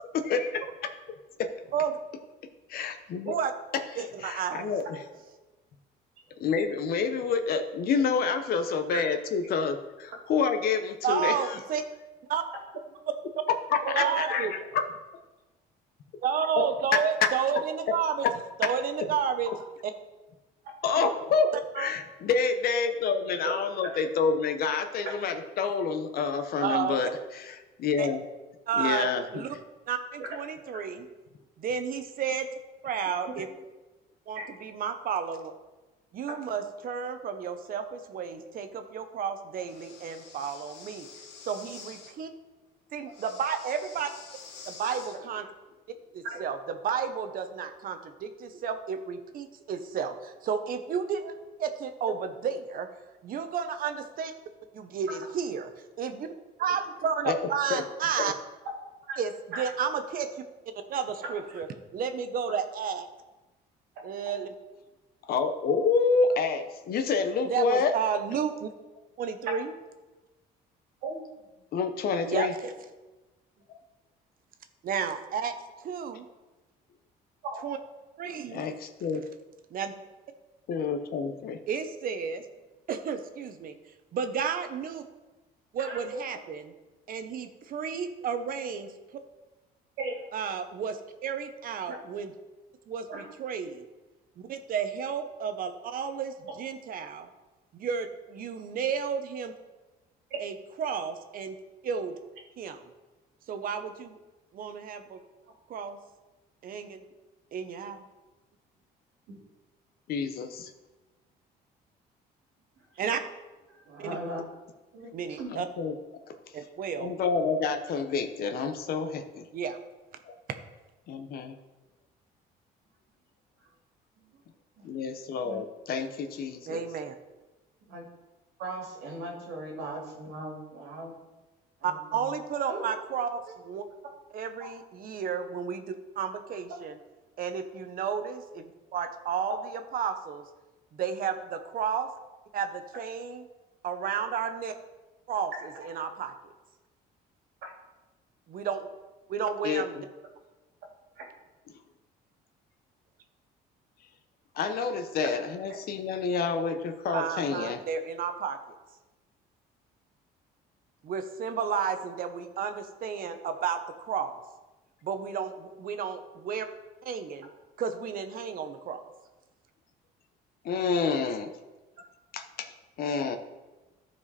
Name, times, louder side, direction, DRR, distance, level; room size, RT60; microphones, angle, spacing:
voice 1, 0.3-0.6 1.4-1.5 2.7-3.3 4.2-5.0 6.4-11.6 13.7-14.5 16.6-16.7 17.2-17.3 20.8-28.2 28.7-29.2 57.3-57.4 57.7-57.8 58.2-58.3 65.3-67.9 71.7-72.5 78.5-79.2 80.7-81.6 110.1-110.7 115.5-115.9 117.0-119.4 121.1-121.5 124.8-126.8 149.6-149.8 154.6-157.8 170.6-171.5 172.3-172.7 173.0-173.4, left 5 dB, 65° left, 8 dB, 0.9 m, -28 dB
voice 2, 4.0-4.7 11.0-11.8 12.3-12.4 13.9-14.5 16.2-18.3 18.6-19.5 21.5-21.9 26.6-27.0 28.0-28.1 28.7-29.1 29.3-29.5 29.9-31.1 31.6-32.5 32.8-33.5 34.3-35.5 36.1-41.1 41.5-42.3 42.9-44.1 44.7-45.4 46.1-46.6 46.8-51.3 51.6-52.2 52.4-52.9 53.2-54.3 54.7-55.7 56.0-56.3 56.6-58.3 59.2-60.3 60.9-61.7 61.9-63.1 64.0-64.5 67.5-68.7 69.2-69.7 72.2-72.5 74.8-75.5 75.8-76.3 77.6-77.8 78.2-78.6 79.7-79.9 81.7-82.4 82.9-83.7 84.1-85.0 85.7-86.7 87.1-88.9 90.3-92.3 92.9-93.8 94.4-97.3 97.8-99.5 100.4-100.5 100.8-101.5 101.8-102.1 102.6-102.8 103.5-104.2 104.5-105.2 105.7-106.0 106.6-107.0 107.5-108.0 113.0-113.2 114.0-114.2 115.1-115.6 116.5-117.1 119.5-119.8 126.7-127.1 131.8-133.4 133.6-133.8 134.3-137.0 137.4-138.6 138.9-139.6 139.9-140.4 140.9-142.1 142.5-143.4 143.8-144.7 145.3-145.5 145.8-146.3 148.5-148.9 149.3-149.9 157.0-158.6 161.0-164.3 165.0-166.7 167.0-167.5 167.8-169.0, right 7 dB, 55° right, 9 dB, 0.9 m, -32 dB
Breathing, 39.7-42.1 43.1-45.2, left 5 dB, 80° left, 1.3 m, -48 dB
voice 3, 61.2-61.6 69.5-69.6 71.0-71.2 77.4-77.6 85.8-86.3 90.0-90.2 93.1-93.2 100.3-100.5 109.3-109.4 112.9-113.0 113.8-114.4 114.9-115.6 124.2-124.3 124.8-125.6 127.9-128.1 128.6-131.1 131.8-132.3 132.7-132.8 147.6-147.7 151.2-151.3 155.7-155.8, right 3 dB, 85° right, 0 dB, 2.3 m, -37 dB
14.0 x 4.8 x 4.2 m, 1.1 s
cardioid pair, 110°, 17 cm